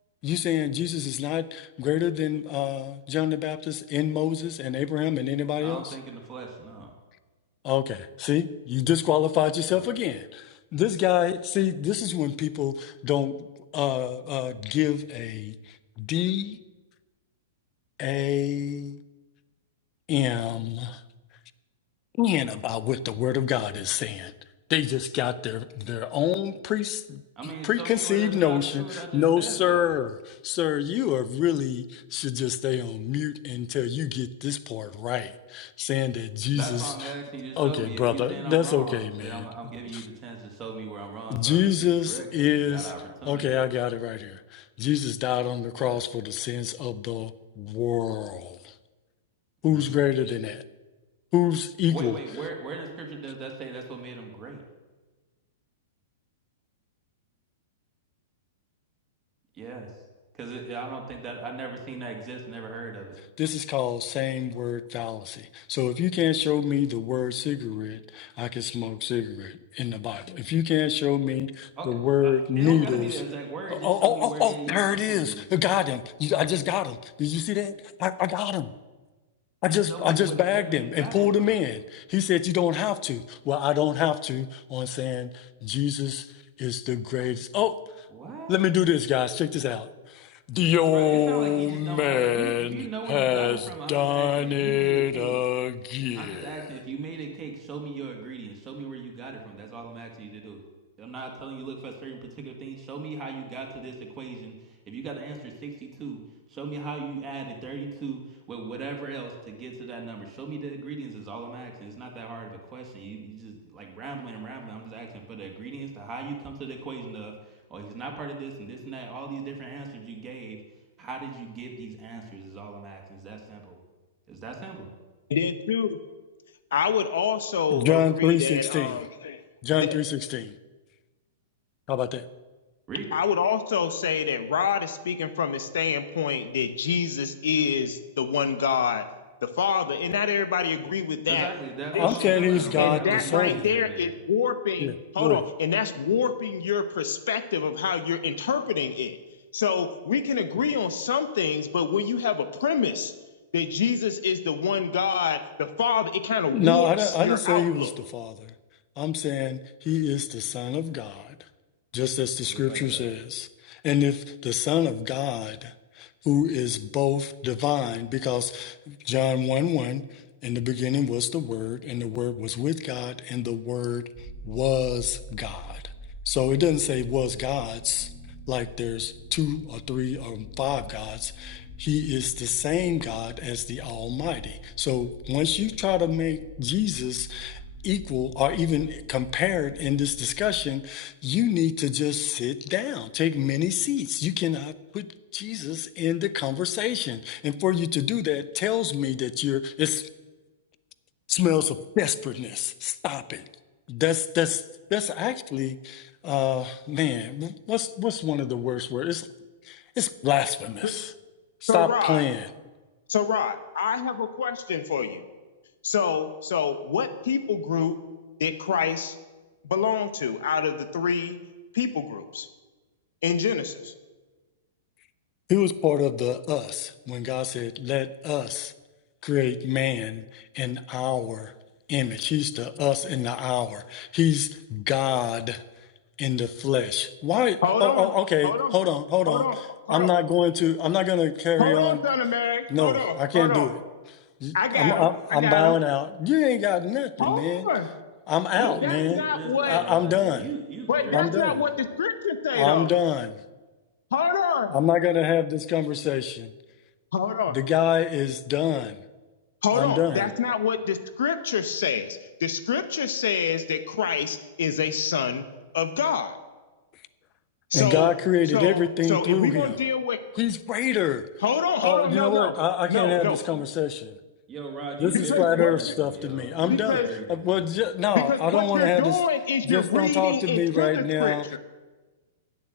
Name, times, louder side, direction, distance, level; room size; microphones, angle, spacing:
voice 1, 0.2-5.9 7.6-8.4 8.7-10.2 10.7-13.5 13.7-15.5 16.0-16.6 18.0-19.0 20.1-21.0 22.2-24.3 24.7-27.2 27.6-30.1 30.4-36.9 37.6-39.5 39.9-40.0 41.3-42.9 43.3-48.7 49.6-50.6 51.3-52.2 63.4-73.2 73.7-78.7 79.6-86.3 86.6-87.8 88.5-92.8 93.1-93.6 93.9-96.5 127.7-129.0 129.6-130.6 131.9-132.3 141.9-143.7 144.8-145.4 156.5-158.5 159.0-161.4 161.9-170.0 170.4-174.0 174.4-175.8 176.3-178.1 178.5-195.1 195.3-200.1 201.3-203.4 203.9-204.6 204.9-209.3 209.7-211.1 211.6-212.5 225.5-228.7 229.2-231.5 231.9-235.6 236.2-239.5 239.9-242.0 242.7-243.7 244.4-247.7 248.3-249.2 249.7-250.5 251.1-251.6 252.5-253.3 254.7-256.5 257.5-259.0 259.7-260.3 267.7-269.8 270.4-271.3 271.8-274.1 275.0-277.0 277.3-279.2 279.6-281.6, left 12 dB, 30° left, 0.5 m, -26 dB
voice 2, 5.6-6.9 9.7-9.9 27.4-29.9 36.5-43.6 45.8-46.0 49.7-50.0 51.9-54.6 59.5-60.0 60.3-63.2 71.8-75.7 79.7-81.6 88.1-88.6 90.9-95.4 96.1-100.6 101.0-106.2 106.5-120.6 121.0-123.8 124.3-124.9 132.9-133.1 141.2-144.1 162.4-163.1 248.5-251.9 259.9-260.4 274.5-277.8, right 4 dB, 20° right, 1.7 m, -38 dB
voice 3, 125.3-126.0 126.7-129.4 129.8-130.0 133.1-139.1 139.4-141.5 141.9-142.3 142.8-149.2 149.5-153.1 153.5-157.9 210.8-210.9 211.7-212.2 213.1-215.2 215.8-218.0 218.4-219.2 219.6-221.4 221.7-222.5 223.2-223.9 237.6-238.1 238.4-238.7 239.3-239.6 239.9-240.1 241.6-243.7 244.5-245.8 247.2-247.9 248.6-249.8 250.9-252.9 254.1-254.7 257.1-257.6 259.6-265.4 265.7-266.4 267.7-268.1 268.5-268.8 269.1-270.2 271.4-272.5 272.9-273.6 275.1-275.9 276.7-277.1 278.1-281.6, left 7 dB, 80° left, 0.8 m, -25 dB
Modulaat Sector, 174.2-190.5, right 1 dB, 5° left, 2.0 m, -43 dB
8.9 x 7.3 x 7.7 m
hypercardioid pair, 155°, 0 cm